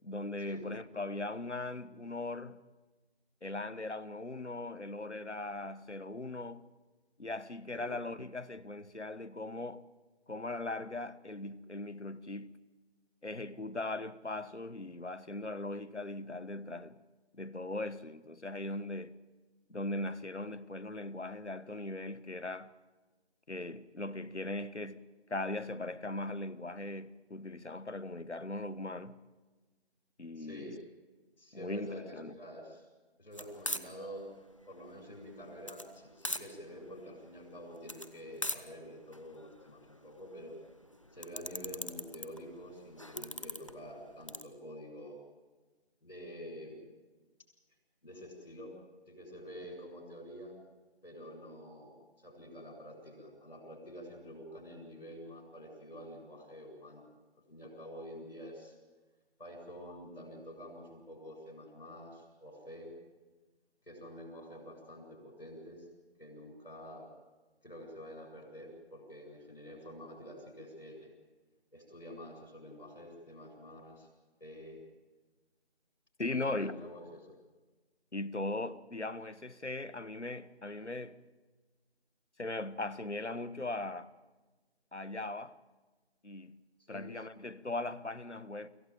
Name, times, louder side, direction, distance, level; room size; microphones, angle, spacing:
voice 1, 0.0-2.6 3.4-6.7 7.2-9.9 10.3-12.6 13.2-17.0 17.3-19.1 19.7-22.7 23.5-29.2 30.2-30.8 31.5-32.3 76.2-76.8 78.1-81.2 82.4-84.1 84.9-85.6 86.2-86.6 86.9-88.7, left 2 dB, 85° left, 1.4 m, -39 dB
voice 2, 30.3-30.8 31.4-32.9 33.2-34.3 34.7-40.6 41.1-45.2 46.0-46.8 48.0-48.7 49.1-50.6 51.0-57.1 57.5-58.8 59.4-62.9 63.8-65.9 66.2-67.1 67.6-71.1 71.7-74.1 74.4-74.8 76.3-77.4 86.8-87.1, equal, 55° left, 7.8 m, -48 dB
sound 1, 33.3-44.4, equal, 30° left, 0.9 m, -43 dB
25.5 x 16.0 x 9.1 m
figure-of-eight pair, 165°, 34 cm